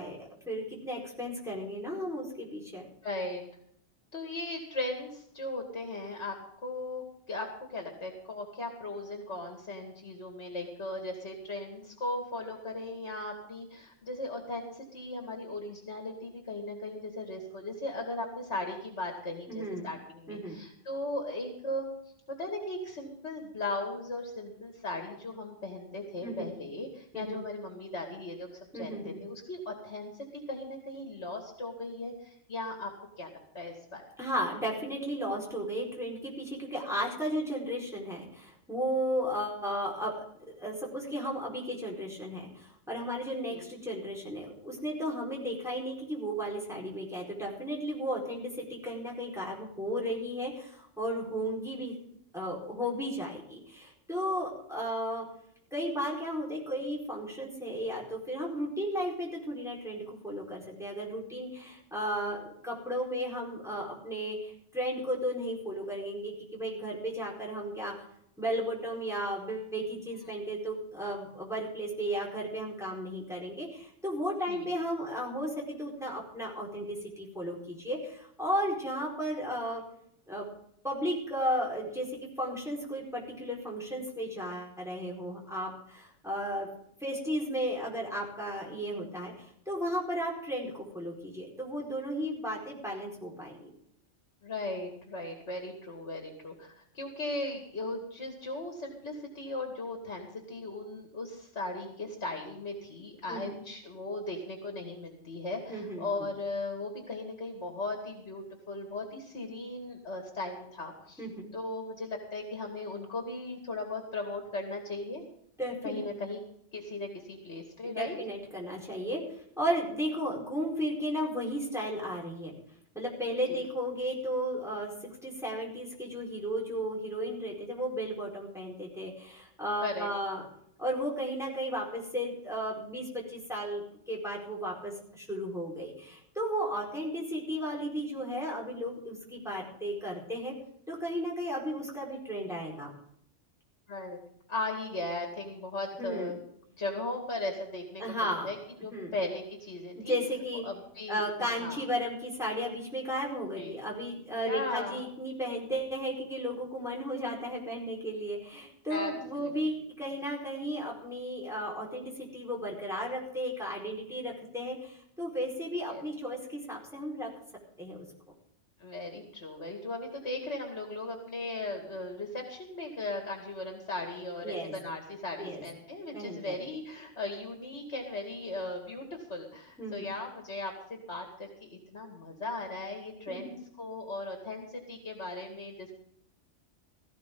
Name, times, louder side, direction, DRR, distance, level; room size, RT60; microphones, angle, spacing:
voice 1, 0.0-2.9 19.5-19.9 20.3-20.6 26.2-26.5 27.1-27.4 28.7-29.2 34.2-52.0 52.3-55.2 55.7-68.1 68.4-79.8 80.3-80.5 80.8-82.1 82.4-86.7 87.0-93.7 103.3-103.6 105.7-106.1 111.2-111.5 115.6-116.1 117.8-122.6 122.9-124.9 125.2-130.5 130.8-140.5 140.9-142.9 146.0-146.3 148.0-148.5 148.9-149.1 149.9-150.6 151.1-167.3 167.8-168.1 174.4-174.7 175.4-175.6 176.1-176.6 179.8-180.1 183.3-183.6, equal, ahead, -3 dB, 4.9 m, -34 dB
voice 2, 3.0-3.4 4.1-6.4 6.6-21.9 22.4-32.9 33.2-34.0 43.5-43.7 74.5-74.7 94.4-111.3 111.5-115.3 115.8-116.4 116.7-118.2 123.5-123.6 129.8-130.1 143.9-144.2 144.5-146.4 146.8-148.6 148.8-150.2 150.6-151.2 151.6-151.8 153.6-153.8 154.4-155.0 158.9-159.1 159.4-159.6 165.9-166.0 168.8-185.9, left 2 dB, 70° left, 2 dB, 2.4 m, -37 dB
17.5 x 15.5 x 3.9 m, 0.71 s
omnidirectional pair, 1.2 m